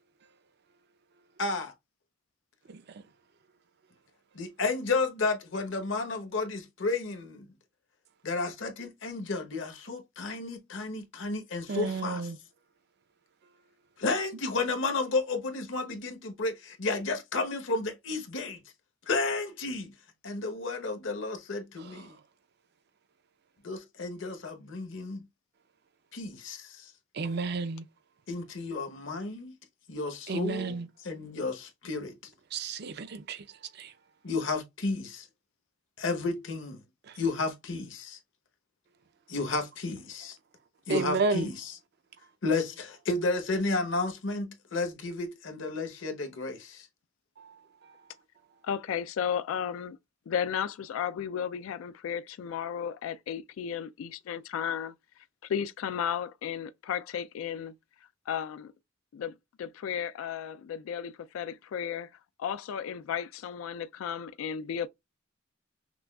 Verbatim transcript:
are Amen. The angels that when the man of God is praying, there are certain angels, they are so tiny, tiny, tiny, and so mm. fast. Plenty. When the man of God open his mouth, begin to pray, they are just coming from the east gate. Plenty. And the word of the Lord said to me, those angels are bringing peace. Amen. Into your mind, your soul, Amen. And your spirit. Receive it in Jesus' name. You have peace. Everything. You have peace. You have peace. You Amen. Have peace. Let's, if there is any announcement, let's give it and then let's share the grace. Okay, so um, the announcements are we will be having prayer tomorrow at eight p m Eastern Time. Please come out and partake in um, the the prayer, uh, the daily prophetic prayer. Also invite someone to come and be a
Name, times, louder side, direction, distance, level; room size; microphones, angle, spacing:
voice 1, 1.4-1.7 4.3-7.5 8.2-12.3 14.0-18.6 19.1-19.9 20.2-22.2 23.6-25.2 26.1-26.8 28.3-29.5 29.9-32.1 34.2-35.3 36.0-36.8 37.2-38.2 39.3-40.3 40.9-41.8 42.4-46.9, left 3 dB, 65° left, 0.9 m, -32 dB
voice 2, 11.7-12.4 21.8-22.0 27.2-27.8 30.3-30.9 32.5-33.1 40.9-41.5 47.4-47.5, right 4 dB, 50° right, 0.4 m, -31 dB
voice 3, 48.6-50.0 50.3-54.9 55.5-57.7 58.3-58.7 59.1-62.1 62.4-64.9, left 8 dB, 80° left, 0.3 m, -34 dB
5.9 x 2.3 x 2.2 m
head